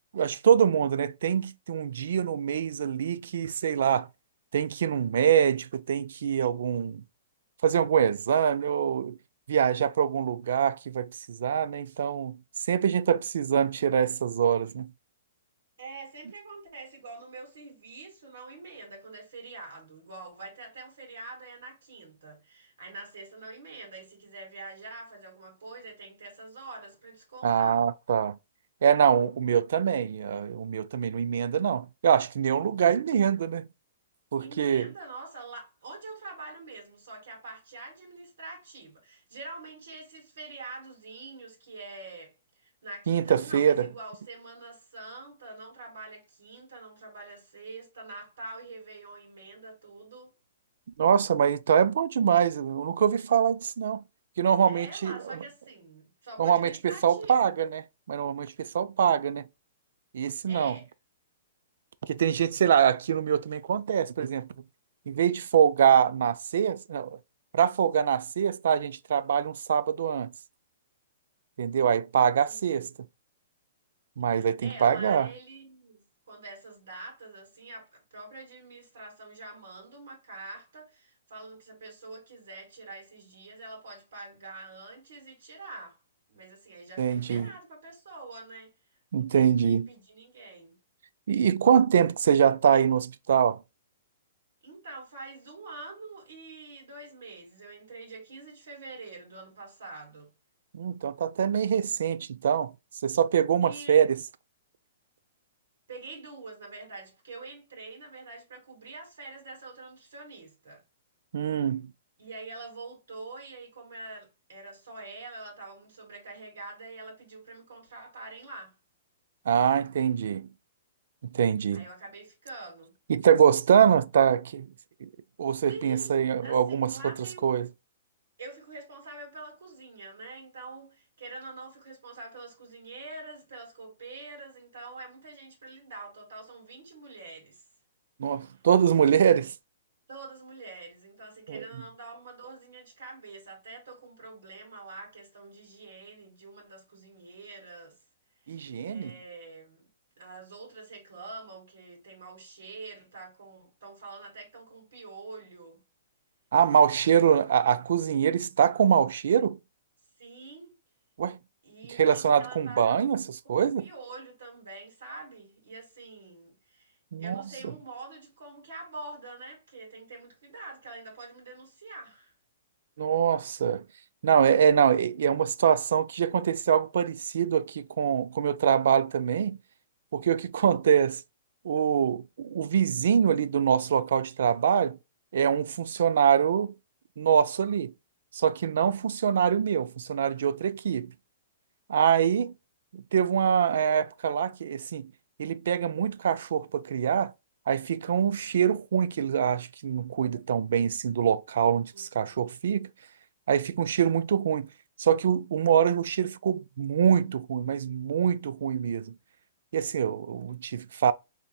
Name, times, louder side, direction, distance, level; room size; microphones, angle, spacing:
voice 1, 0.1-4.1 4.5-7.0 7.6-9.2 9.5-12.4 12.7-14.9 27.4-28.4 28.8-33.7 34.3-34.9 43.1-43.9 51.0-54.0 54.4-55.4 56.4-57.8 58.1-59.4 60.1-60.8 62.1-64.5 65.1-67.2 67.5-70.3 71.6-72.9 74.2-75.3 87.0-87.5 89.1-89.9 91.3-93.6 100.7-102.7 103.0-104.2 111.3-111.9 119.5-120.5 121.3-121.8 123.1-124.7 125.0-125.1 125.4-127.1 127.4-127.7 138.2-139.5 141.5-141.6 148.5-149.1 156.5-159.6 161.2-161.4 161.9-163.2 163.5-163.9 167.1-167.7 173.0-173.8 174.2-179.6 180.1-181.2 181.6-185.0 185.3-186.7 187.2-187.9 188.3-191.1 191.9-192.5 192.9-195.1 195.4-197.3 197.7-202.9 203.5-204.7 205.0-209.1 209.7-211.1, right 8 dB, 70° right, 0.3 m, -24 dB
voice 2, 15.8-27.9 34.4-42.3 42.6-50.3 54.7-57.6 60.5-60.8 72.5-72.9 74.3-86.0 86.3-88.7 89.2-90.8 94.6-100.3 103.6-104.2 105.9-110.8 112.2-118.8 121.7-122.9 125.7-127.5 128.4-137.6 140.1-148.0 148.4-148.5 148.9-149.9 150.2-155.8 160.2-160.7 161.6-163.1 163.4-172.3 201.9-202.4, right 3 dB, 85° right, 2.2 m, -45 dB
4.1 x 3.4 x 2.3 m
hypercardioid pair, 170°, 0 cm